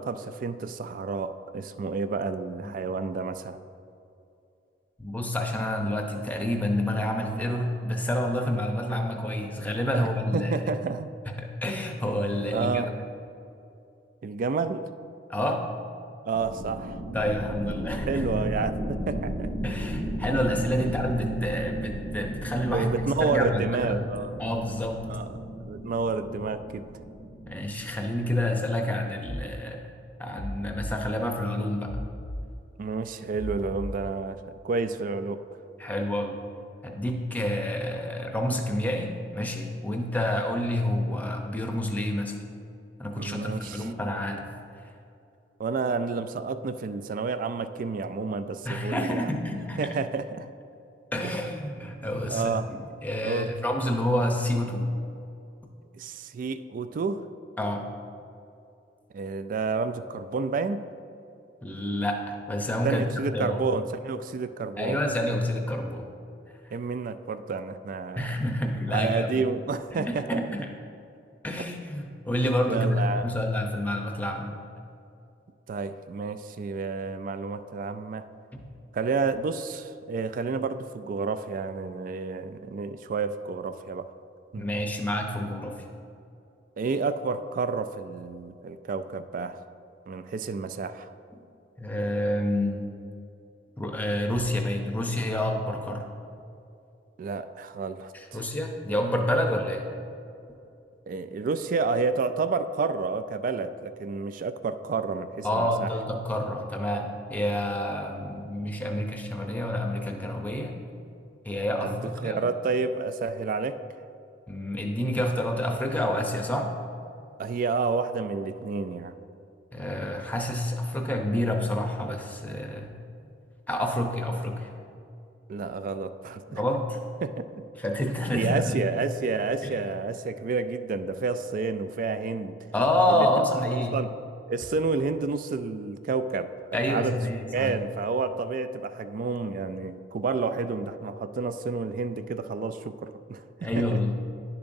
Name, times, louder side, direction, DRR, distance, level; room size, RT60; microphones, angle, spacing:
voice 1, 0.0-3.6 9.9-11.1 12.5-12.9 14.2-14.8 16.3-17.0 18.1-19.5 20.8-20.9 22.6-24.3 25.1-25.3 25.7-26.8 32.8-35.4 43.2-43.9 45.6-49.3 49.8-50.5 51.2-51.4 52.3-52.7 53.2-53.5 55.9-57.3 59.1-60.8 62.8-65.0 66.7-68.3 68.9-70.7 71.6-71.7 72.7-73.3 75.7-78.3 78.9-84.1 84.5-84.6 86.8-89.6 90.1-91.1 97.2-98.5 101.1-105.9 111.8-113.8 117.4-119.1 125.5-126.6 127.2-127.6 128.3-132.5 133.1-133.3 133.9-134.1 134.5-136.5 136.9-137.1 137.5-144.0, right 4 dB, 50° right, 12 dB, 0.3 m, -30 dB
voice 2, 5.0-10.5 11.4-12.8 15.3-15.6 17.1-18.3 19.6-22.9 23.2-24.1 24.4-25.0 27.5-29.8 30.2-31.9 35.8-36.4 36.8-42.3 43.0-44.5 48.6-49.9 51.1-54.9 57.6-57.8 61.6-63.6 64.8-66.1 68.2-69.4 69.9-70.6 71.4-74.6 78.5-78.7 84.6-85.7 91.8-92.9 93.8-96.1 98.1-99.9 105.4-110.8 111.4-112.4 114.5-116.7 119.7-122.9 123.7-124.7 126.5-127.0 127.8-128.9 129.6-129.7 132.7-134.0 136.7-137.7 143.6-144.1, left 1 dB, 10° left, 2 dB, 0.7 m, -28 dB
sound 1, 16.3-28.6, right 1 dB, 80° right, 1.8 m, -35 dB
sound 2, 29.2-29.4 30.3-30.9 31.8-32.4 33.3-33.9, left 1 dB, 90° left, 0.6 m, -35 dB
10.5 x 6.9 x 2.7 m, 2.6 s
head